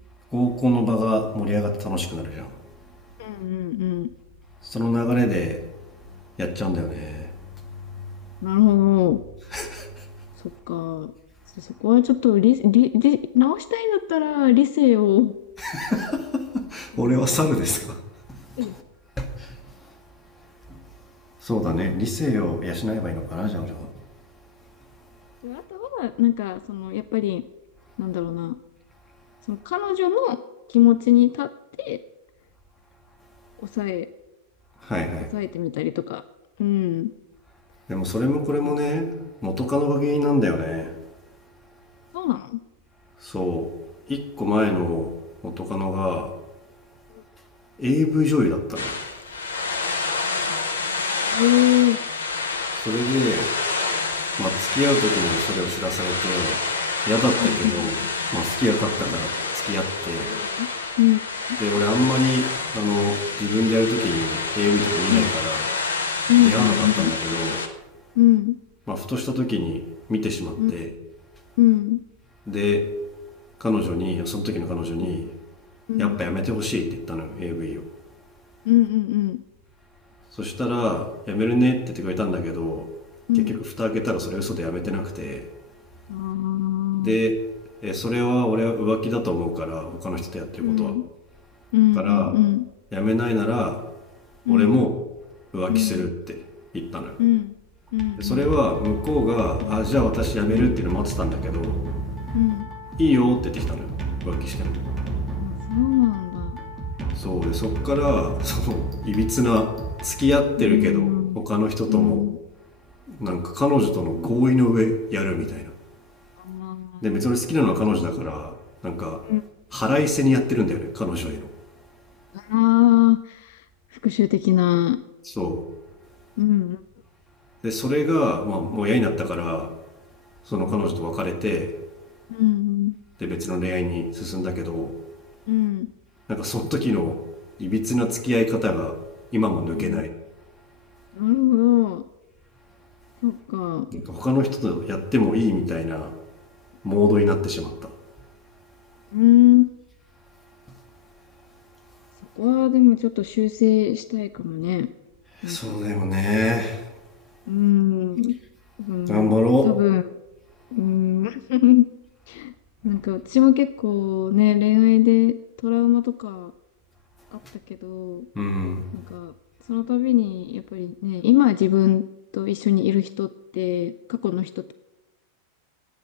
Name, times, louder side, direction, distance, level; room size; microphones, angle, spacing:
voice 1, 0.3-2.6 4.6-5.6 6.4-7.3 7.8-8.1 9.5-10.1 15.6-18.0 18.3-18.8 19.2-19.5 19.9-20.0 20.7-20.8 21.4-23.9 34.8-35.3 37.9-39.2 39.4-40.9 43.2-43.7 44.1-45.1 45.4-46.3 47.8-49.0 52.8-53.5 54.4-56.6 57.1-58.0 58.3-60.3 61.6-65.6 66.4-67.6 68.9-70.9 72.5-72.9 73.6-75.3 76.0-77.9 80.3-82.9 83.3-85.5 87.0-87.4 87.8-90.9 91.9-92.3 92.9-93.8 94.5-94.9 95.5-96.4 96.7-97.2 98.2-101.8 103.0-103.9 104.2-104.8 107.1-111.1 111.4-112.2 113.1-115.7 117.0-118.6 118.8-119.2 119.7-121.5 125.2-125.6 127.6-129.8 130.5-131.7 133.2-135.0 136.3-137.2 137.6-139.0 139.3-140.1 143.9-146.1 146.8-148.0 155.4-156.9 159.1-159.7 168.4-168.9, left 2 dB, 10° left, 1.9 m, -24 dB
voice 2, 3.2-4.1 8.4-9.2 10.7-11.1 11.6-15.3 17.0-17.4 18.6-18.7 25.4-27.4 28.0-28.6 29.5-30.4 30.7-31.5 31.8-32.0 33.7-34.1 35.3-36.2 36.6-37.1 38.6-38.7 42.1-42.6 51.3-52.0 57.4-57.9 60.3-60.7 61.0-61.2 61.5-61.6 65.1-65.3 66.3-67.1 68.2-68.6 70.6-70.7 71.6-72.0 75.9-76.2 78.7-79.4 83.3-83.6 86.1-87.2 90.6-91.0 91.7-92.6 94.5-94.8 95.7-96.0 97.2-97.5 97.9-98.5 99.6-99.8 100.5-100.7 102.3-102.7 105.4-106.6 110.6-111.4 111.9-112.4 116.4-117.0 119.2-119.4 122.3-123.6 123.9-125.0 126.4-126.8 130.6-130.7 132.3-133.0 135.5-135.9 139.8-140.0 141.1-142.0 143.2-143.9 149.1-149.7 152.4-154.9 155.4-155.8 157.5-158.3 158.8-159.3 159.6-160.0 160.7-161.9 162.3-162.5 162.8-165.3 165.6-166.5 167.3-167.4 167.8-168.3 168.9-169.3 169.7-172.0 172.3-174.7, left 16 dB, 50° left, 0.3 m, -20 dB
sound 1, 48.8-67.7, left 4 dB, 70° left, 1.3 m, -27 dB
sound 2, 97.9-111.1, right 3 dB, 15° right, 2.8 m, -30 dB
11.0 x 9.0 x 7.9 m
figure-of-eight pair, 90°, 0 cm